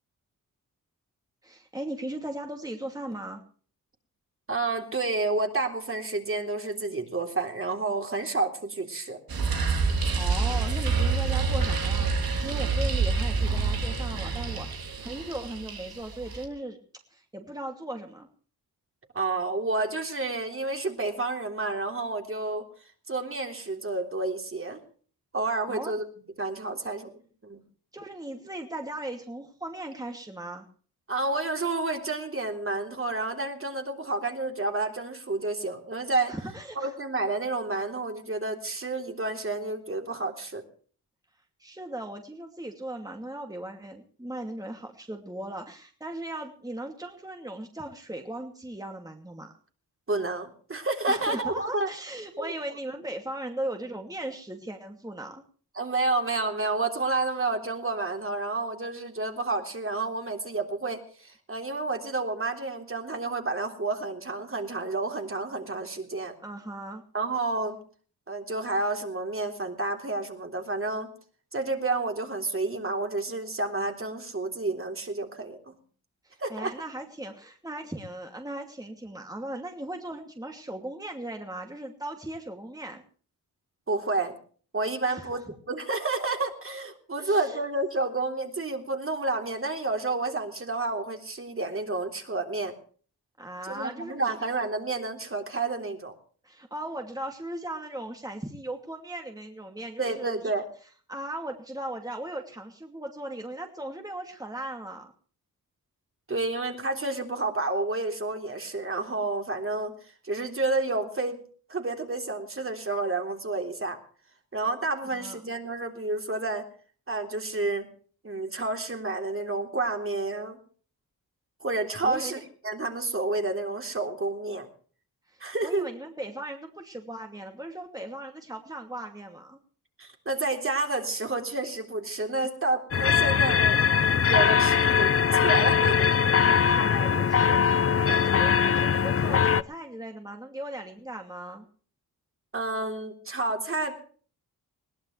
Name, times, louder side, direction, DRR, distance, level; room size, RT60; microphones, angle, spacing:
voice 1, 1.4-3.4 10.0-16.8 17.1-18.3 25.7-25.9 27.9-30.7 36.3-37.0 41.6-49.5 51.1-55.4 66.4-67.0 76.2-83.0 85.1-85.4 87.2-87.6 93.4-94.3 96.4-100.5 101.1-105.1 115.1-115.4 122.0-122.4 125.3-129.6 132.4-132.5 136.4-141.6, right 1 dB, 10° right, 3 dB, 2.6 m, -38 dB
voice 2, 4.5-9.2 19.1-22.6 23.1-24.8 25.3-26.0 26.4-27.1 27.4-27.6 31.1-36.3 36.8-40.6 50.1-51.9 52.4-52.5 55.8-66.3 67.1-67.8 68.3-71.1 71.5-75.7 76.4-76.7 83.9-84.3 84.7-92.7 93.7-96.1 100.0-100.6 106.3-109.9 110.2-111.4 111.7-114.0 114.5-116.7 117.1-117.9 118.2-120.6 121.6-124.7 125.4-125.9 130.0-136.0 138.1-138.3 142.5-143.9, right 3 dB, 35° right, 3 dB, 3.5 m, -30 dB
sound 1, 9.3-16.4, right 4 dB, 70° right, 3.3 m, -27 dB
sound 2, 132.9-139.6, left 7 dB, 40° left, 0.6 m, -21 dB
21.0 x 17.5 x 3.3 m, 0.43 s
cardioid pair, 80°, 37 cm